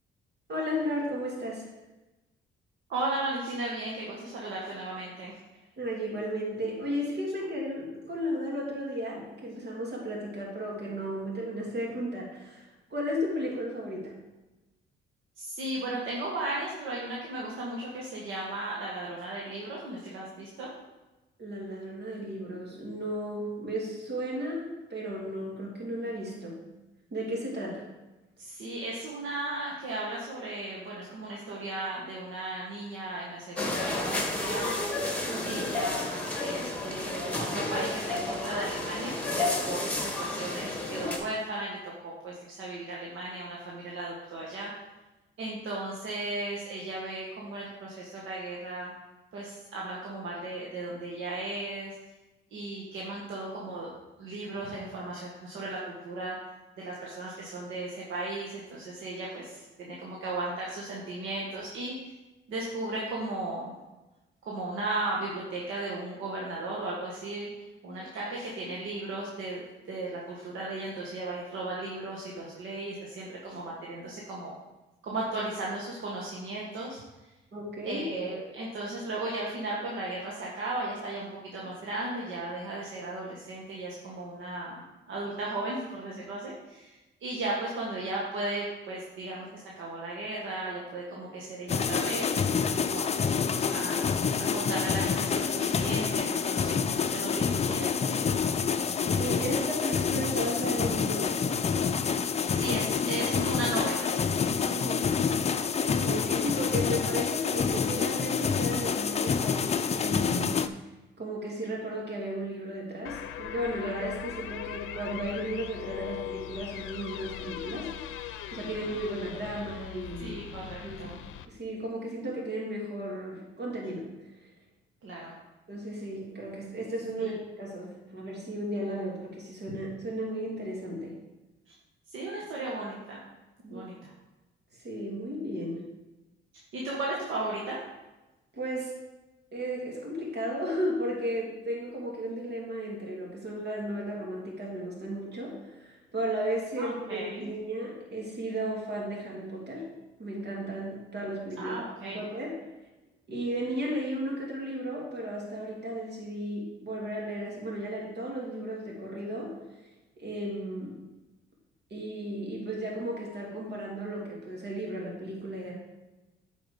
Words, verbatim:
Hola Flor, ¿cómo estás? Hola Valentina, bien, qué gusto saludarte nuevamente. Ay, igualmente. Oye, es que me quedé con la duda el otro día que empezamos a platicar, pero que no me terminaste de contar. ¿Cuál es tu película favorita? Sí, bueno, tengo varias, pero hay una que me gusta mucho que se llama La ladrona de libros, no sé si la has visto. La ladrona de libros. No, me suena, pero no, creo que no la he visto. ¿De qué se trata? Sí, es una que habla sobre, bueno, es como una historia de una niña en la Segunda Guerra Mundial. Ella este, se fue para irse en contra de Alemania, pero por situaciones quedó huérfana y le tocó pues irse a vivir a Alemania, una familia la adoptó allá. Entonces ella ve como en el proceso de la guerra, pues hablan como mal de, de donde ella es y queman todo como libros e información sobre la cultura de las personas que son de ese país. Entonces ella pues tiene como que aguantar sus sentimientos y descubre como, como una biblioteca de un gobernador o algo así, un alcalde que tiene libros de, de la cultura de ella. Entonces ella va y roba libros y los lee y está siempre como manteniéndose como como actualizando sus conocimientos. Ok. Eh, entonces luego ya al final pues la guerra se acaba, ya está ya un poquito más grande, ya deja de ser adolescente, ya es como una adulta joven, por decirlo así. Y ya pues cuando ya puede, pues digamos que se acabó la guerra, ya puede como que ser ella otra vez, empieza como a, a contarle a la gente sus experiencias, sus conocimientos de los libros que ella tiene. ¿Y en esta película se basa en un libro? Sí, es, es una novela. Ok, porque me parece que originalmente era de niña y como que sí recuerdo que había un libro detrás. Porque bueno, la verdad es que siento que cuando hay libros detrás de las películas son muy buenas películas. O sea, tienen muy buena trama y, Sí, y correcto, sí, como que siento que tienen mejor contenido. claro. Entonces sí, creo que es- este es uno de los casos. A ver si un día la veo porque sí suena, suena muy interesante. Sí, una historia bonita, bonita. Sí, muy bien. ¿Y tú cuál es tu favorita? Pues eh, es complicado porque tengo como que un dilema entre lo que son las novelas románticas, me gustan mucho, pero a la vez siento Ok. que de niña he sido fan de Harry Potter. Me encantan todas las películas de Ah, ok. Harry Potter. Y de niña leí uno que otro libro, pero hasta ahorita decidí volver a leer así. Bueno, ya leí todos los libros de corrido. em, y, y pues ya como que estar comparando lo que pues el libro, la película y demás.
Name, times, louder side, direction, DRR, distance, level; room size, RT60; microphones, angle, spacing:
voice 1, 0.5-1.7 5.8-14.1 21.4-26.6 27.1-27.8 35.2-35.8 77.5-78.1 99.2-101.3 104.6-105.2 106.0-109.6 109.9-110.7 111.2-121.2 121.5-124.1 125.7-131.2 133.7-134.0 134.7-135.8 138.5-138.9 139.5-149.9 150.2-152.5 153.3-159.5 160.2-161.0 161.9-165.7, equal, 60° right, -2 dB, 3.0 m, -34 dB
voice 2, 2.9-5.3 15.4-20.7 28.4-34.8 35.4-41.8 42.0-44.7 45.4-48.9 49.3-52.0 52.5-53.9 54.2-56.4 56.8-61.9 62.5-63.7 64.4-74.5 75.0-77.0 77.8-84.8 85.1-93.1 93.7-94.1 94.4-98.2 102.4-104.1 120.2-121.2 125.0-125.3 127.1-127.3 131.7-131.8 132.1-133.2 133.6-134.1 136.7-137.8 146.8-147.5 151.6-152.2, right 2 dB, 75° right, -4 dB, 1.6 m, -36 dB
sound 1, 33.6-41.2, left 2 dB, 5° left, 2.1 m, -31 dB
sound 2, 91.7-110.7, left 6 dB, 35° left, 0.5 m, -28 dB
sound 3, 113.0-121.5, left 11 dB, 90° left, 0.6 m, -40 dB
9.1 x 5.1 x 5.1 m, 1.1 s
cardioid pair, 90°, 20 cm